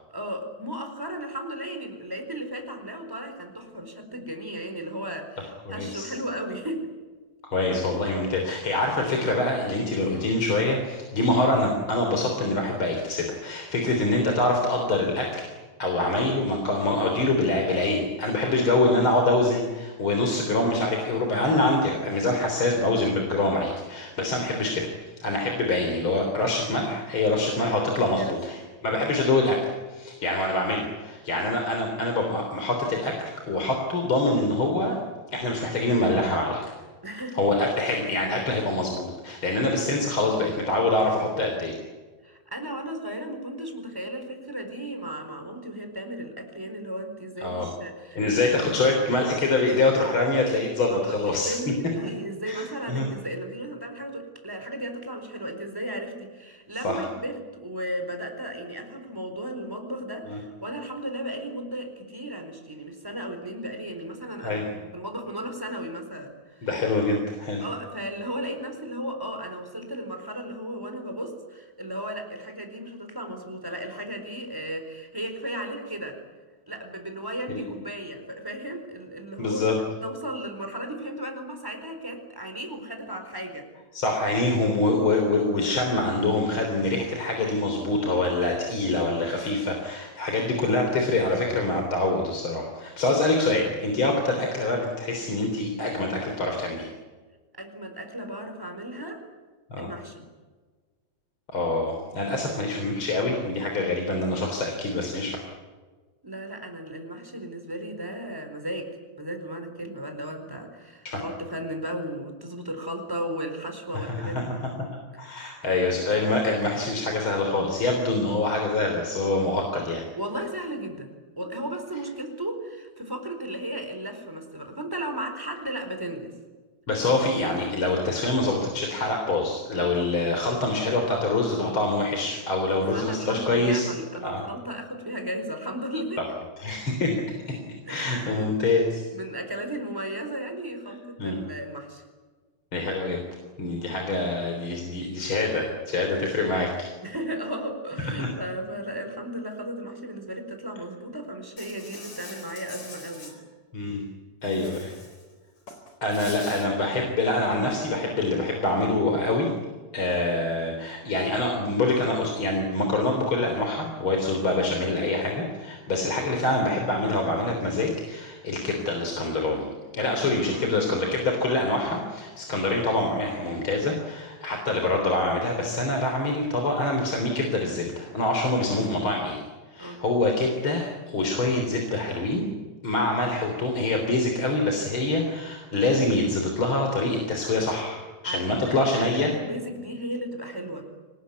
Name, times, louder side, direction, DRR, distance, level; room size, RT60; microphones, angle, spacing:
voice 1, 0.1-6.9 18.4-18.7 28.0-28.4 28.8-29.0 37.0-37.4 42.2-48.9 50.9-64.6 64.9-66.7 67.6-76.2 76.7-83.7 93.1-93.2 97.6-99.2 99.8-100.2 102.4-102.6 106.2-114.5 115.1-115.4 120.2-126.3 132.7-136.2 137.9-138.5 139.1-142.0 144.4-144.5 147.0-153.4 160.1-160.2 170.2-171.1 179.8-180.0 188.2-190.9, right 1 dB, 5° right, 5 dB, 4.3 m, -35 dB
voice 2, 5.7-6.1 7.5-15.5 15.8-24.9 25.2-33.1 33.5-35.0 35.3-36.6 37.4-41.7 47.4-47.7 48.2-51.6 52.5-53.1 56.8-57.1 60.3-60.4 64.4-64.7 66.6-67.6 77.5-77.6 79.4-79.8 83.9-96.9 99.7-99.9 101.5-105.4 111.0-111.2 113.9-114.5 115.2-120.0 126.9-133.9 134.2-134.4 136.6-137.1 137.9-139.0 141.2-141.4 142.7-143.2 143.6-146.9 148.2-148.3 153.7-154.0 154.4-154.9 156.0-159.5 159.9-169.7 169.9-179.4 179.7-182.4 182.8-189.3, left 2 dB, 45° left, 2 dB, 4.2 m, -25 dB
Insect, 151.6-153.3 154.4-155.2 155.6-156.7, left 3 dB, 75° left, 5.9 m, -43 dB
25.5 x 20.0 x 9.6 m, 1.4 s
omnidirectional pair, 3.3 m